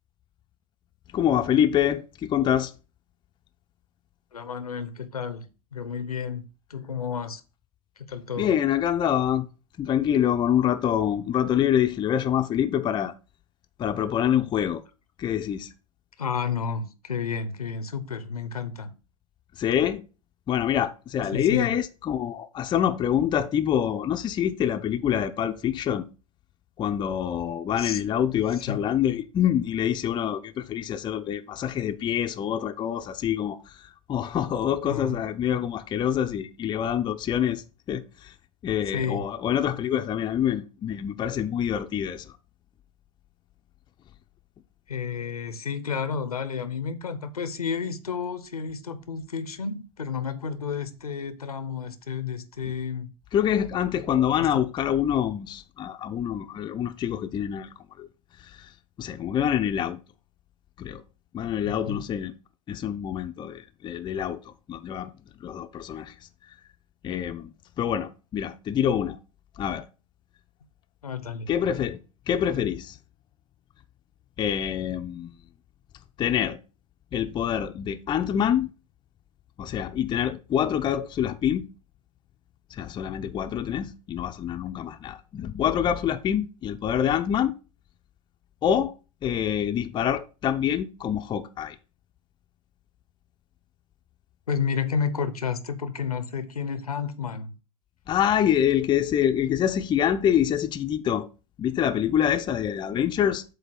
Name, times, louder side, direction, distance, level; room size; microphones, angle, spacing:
voice 1, 1.1-2.7 8.4-9.5 9.8-13.1 13.8-14.8 15.2-15.7 19.6-20.0 20.5-26.0 26.8-33.6 34.1-38.3 38.6-42.2 53.3-57.7 58.0-58.1 58.6-58.7 59.0-60.0 60.8-61.0 61.3-62.3 62.7-64.4 64.7-65.1 65.4-66.1 67.0-67.5 67.8-69.2 69.6-69.8 71.5-72.0 72.3-73.0 74.4-75.3 76.2-76.6 77.1-78.7 79.6-81.7 82.7-87.5 88.6-88.9 89.2-91.8 98.1-101.3 101.6-103.4, left 9 dB, 25° left, 0.6 m, -26 dB
voice 2, 4.3-6.4 6.7-7.4 8.0-8.5 16.2-18.9 21.3-21.7 27.8-28.0 28.7-28.8 34.8-35.1 38.9-39.2 44.9-53.1 54.4-54.5 61.6-62.0 71.0-71.5 94.5-97.5, left 6 dB, 85° left, 0.8 m, -31 dB
7.8 x 2.8 x 5.7 m
hypercardioid pair, 95°, 19 cm